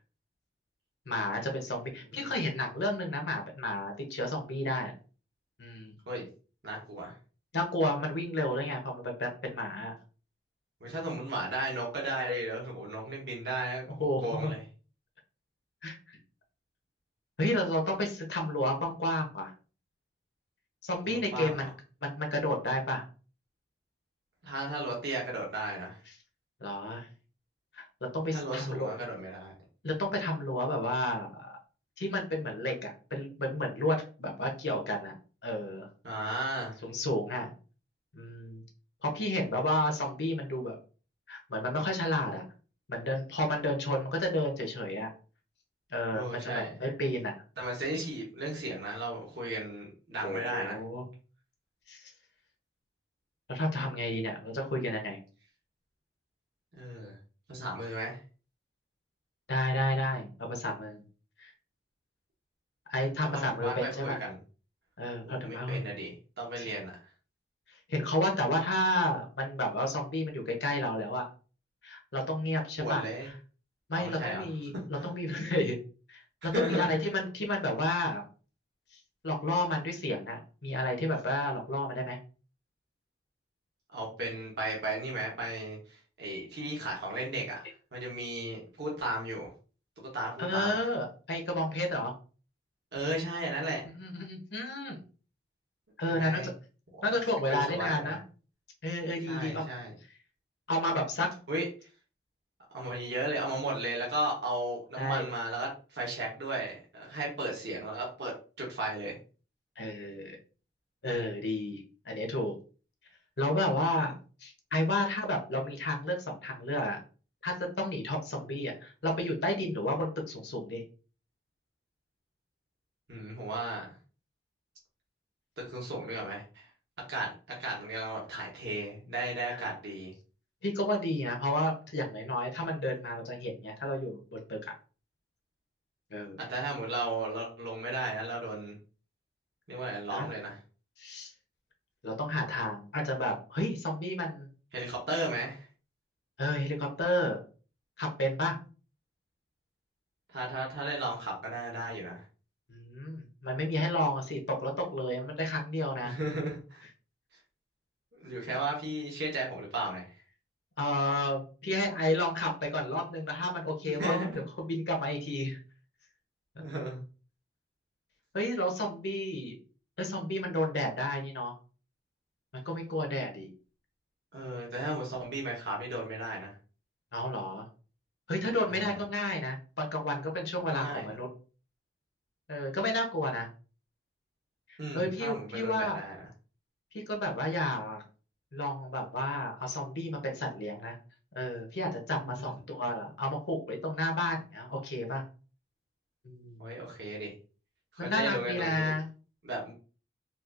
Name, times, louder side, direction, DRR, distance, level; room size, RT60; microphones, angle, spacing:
voice 1, 1.1-4.9 5.6-5.9 7.5-9.9 14.0-14.5 15.8-16.2 17.4-19.5 20.8-21.7 22.0-23.0 26.6-27.1 27.8-27.9 28.1-28.9 29.8-31.5 32.0-35.1 35.4-35.9 36.8-37.5 38.1-38.6 39.0-40.8 41.3-42.4 42.9-45.1 45.9-47.3 50.2-51.0 51.9-52.1 53.5-55.2 59.5-61.0 61.4-61.5 62.9-64.2 65.0-65.8 66.6-66.7 67.9-71.3 71.8-73.0 73.9-75.8 76.1-78.2 79.2-82.2 90.4-92.1 93.9-95.0 96.0-96.5 97.0-98.2 98.8-99.7 100.7-101.3 105.0-105.3 109.8-110.4 111.0-111.8 112.1-112.5 113.4-117.0 117.4-120.8 129.5-129.7 130.6-134.7 136.1-136.4 140.1-140.3 141.0-141.3 142.0-144.5 146.4-147.4 148.0-148.6 152.7-156.1 158.5-158.6 160.8-164.3 164.6-165.6 168.3-169.5 170.0-171.5 172.5-173.5 177.1-177.7 178.3-181.3 182.5-183.5 184.7-186.0 186.9-188.0 188.5-191.0 191.3-195.2 196.2-196.6 198.0-199.1, left 1 dB, 70° left, 3 dB, 0.9 m, -32 dB
voice 2, 6.6-7.1 10.8-14.6 21.0-21.7 24.4-26.0 28.3-29.5 36.0-36.8 46.1-46.7 47.6-50.8 56.8-57.1 57.5-58.2 63.2-64.4 65.2-66.9 72.8-73.3 73.9-74.4 74.7-74.8 76.5-76.9 83.9-87.5 87.9-89.5 90.0-90.8 92.9-93.9 96.1-96.5 97.0-97.1 97.5-98.2 99.2-99.9 101.5-101.7 102.7-108.3 108.6-109.2 123.1-123.9 125.6-126.7 127.1-127.3 127.6-130.1 136.4-138.7 139.7-140.6 144.7-145.7 150.3-152.2 156.0-156.8 158.1-160.2 163.8-164.4 166.6-167.0 174.3-176.5 178.7-179.0 180.7-181.1 184.8-186.2 192.2-192.5 196.6-197.3 197.9-199.0 199.4-199.7, right 1 dB, 70° right, -3 dB, 1.0 m, -35 dB
4.2 x 2.4 x 2.5 m, 0.36 s
head